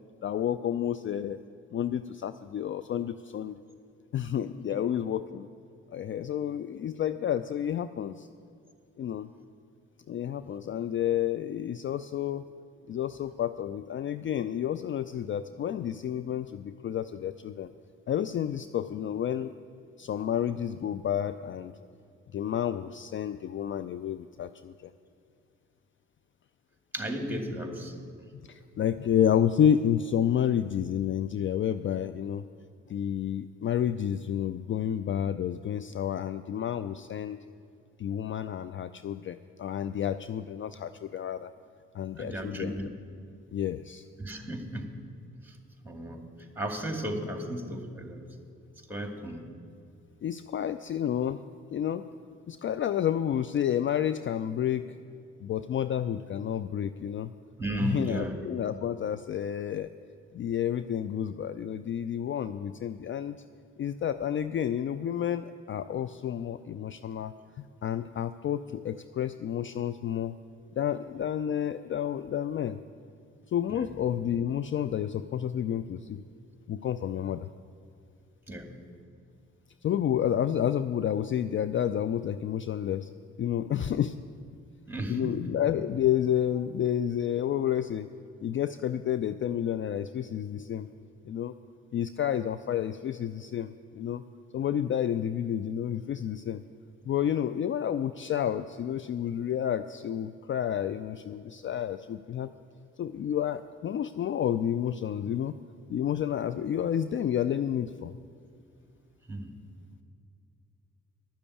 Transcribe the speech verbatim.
that work almost uh, Monday to Saturday or Sunday to Sunday. They're always working. Uh, so it's like that. So it happens, you know. It happens, and uh, it's also it's also part of it. And again, you also notice that when they say women to be closer to their children, I was saying this stuff. You know, when some marriages go bad and the man will send the woman away with her children. I didn't get that. Like uh, I would say in some marriages in Nigeria, whereby you know the marriage is you know going bad or is going sour, and the man will send the woman and her children, or and their children, not her children rather, and And their they have children. children. Yes. Um, I've seen stuff. I've seen stuff like that. It's quite common. It's quite, you know, you know, it's quite like what some people will say a marriage can break, but motherhood cannot break, you know. Mm, in, as, in yeah. as much as uh, the everything goes bad, you know, the, the one within the and is that and again, you know, women are also more emotional and are taught to express emotions more than than uh, than, than men. So Yeah. most of the emotions that you're subconsciously going to see will come from your mother. Yeah. Some people, as as as some people that will say their dads are almost like emotionless. You know, you know, like there's a there's a what would I say? He gets credited a ten million naira. His face is the same. You know, his car is on fire. His face is the same. You know, somebody died in the village. You know, his face is the same. But you know, your mother would shout. You know, she would react. She would cry. You know, she would be sad. She would be happy. So you are most more of the emotions. You know, the emotional aspect. You are it's them. You are learning it from.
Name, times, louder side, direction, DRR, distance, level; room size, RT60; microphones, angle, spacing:
voice 1, 0.2-1.4 1.7-3.6 4.1-5.5 5.9-8.3 9.0-9.3 10.1-12.4 12.9-17.7 18.1-19.5 20.0-21.7 22.3-24.9 28.3-32.5 32.9-37.4 38.0-41.5 41.9-42.9 43.5-44.0 50.2-51.4 51.7-52.1 52.5-54.8 55.4-57.3 57.8-59.9 60.3-63.4 63.8-70.3 70.8-72.8 73.5-76.2 76.7-77.5 79.8-83.1 83.4-84.2 85.1-88.1 88.4-90.9 91.3-91.5 91.9-94.2 94.5-96.6 97.1-102.5 103.0-105.5 105.9-108.1, left 9 dB, 40° left, 13 dB, 0.4 m, -30 dB
voice 2, 26.9-27.9 42.2-42.9 44.2-44.9 45.5-45.6 45.8-46.2 46.5-48.2 48.9-49.4 57.6-58.3 73.7-73.9 78.5-78.7 84.9-85.5 109.3-109.5, right 1 dB, 5° right, 3 dB, 2.2 m, -34 dB
11.5 x 6.9 x 8.6 m, 2.4 s
supercardioid pair, 50°, 30 cm